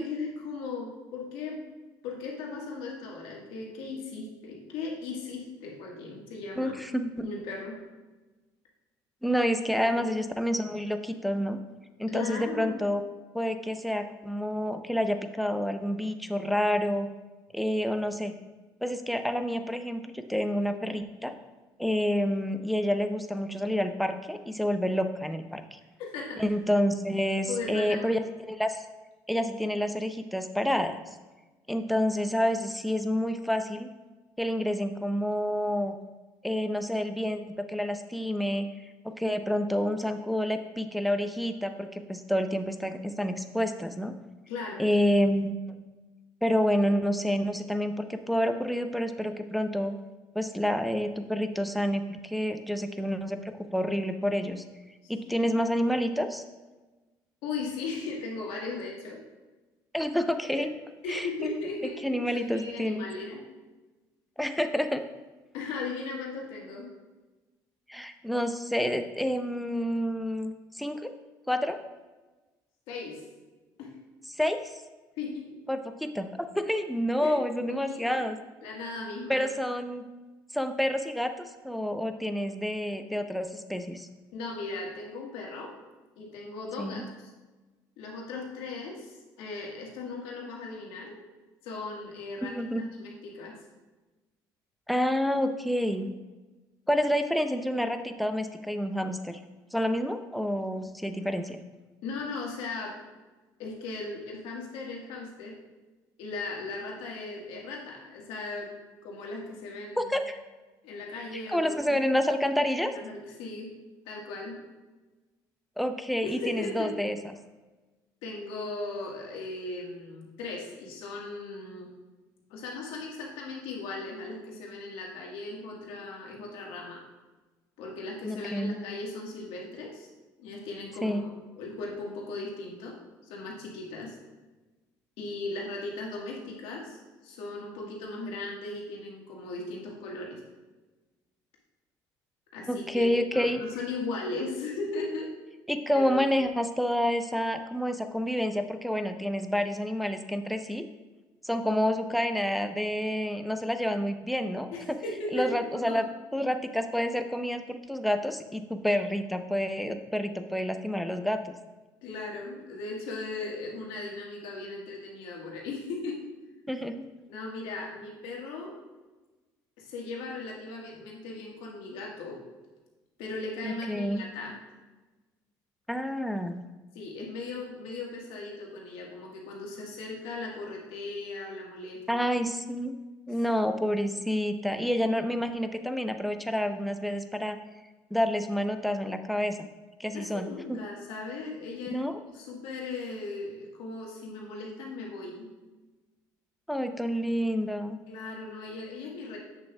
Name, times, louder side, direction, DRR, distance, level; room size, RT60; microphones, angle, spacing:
voice 1, 0.0-1.6 2.0-6.8 7.2-7.7 9.8-10.0 12.1-12.8 26.0-26.4 27.5-28.1 44.5-44.8 55.0-55.1 55.4-55.5 57.4-59.2 61.0-63.4 65.5-66.9 72.9-73.2 73.8-73.9 75.2-75.4 77.2-77.3 77.7-78.2 78.6-79.4 84.3-85.7 86.2-87.3 88.0-91.1 91.6-92.5 93.0-93.5 102.0-102.9 103.6-105.5 106.2-108.7 109.0-110.1 110.8-112.0 112.9-113.7 114.1-114.6 116.2-116.9 118.2-121.9 122.5-127.0 127.8-130.1 130.4-131.2 131.6-132.9 133.2-134.2 135.2-140.4 142.5-145.3 145.9-146.3 154.7-155.6 155.9-156.0 162.0-166.2 167.3-168.8 169.8-172.4 173.2-174.6 176.9-182.3 183.5-183.6 190.1-192.0 192.3-195.5 198.1-199.4, left 3 dB, 80° left, -1 dB, 1.5 m, -37 dB
voice 2, 6.6-7.3 9.2-11.6 12.0-13.0 13.3-17.1 17.5-18.3 18.8-21.3 21.8-25.8 26.4-28.8 29.3-31.0 31.7-33.9 34.4-36.0 36.4-37.4 37.7-38.7 39.0-44.1 44.8-45.6 46.4-49.9 50.3-54.6 55.1-56.4 59.9-60.7 61.1-61.5 62.0-63.1 64.4-65.0 67.9-71.1 71.5-71.8 74.3-74.8 75.7-78.4 79.3-80.0 80.5-84.1 86.8-87.0 92.4-92.9 94.9-96.1 96.9-99.4 99.7-101.6 110.0-110.4 111.5-112.9 115.8-117.3 128.2-128.8 131.0-131.2 142.7-143.6 145.7-150.9 151.4-154.7 155.3-156.0 156.3-161.6 166.7-167.0 173.6-174.2 175.9-176.6 182.1-182.9 183.3-187.6 188.1-189.7 190.0-190.8 191.9-192.2 196.7-198.0, equal, ahead, 7 dB, 0.6 m, -29 dB
8.0 x 6.5 x 2.3 m, 1.2 s
supercardioid pair, 70°, 9 cm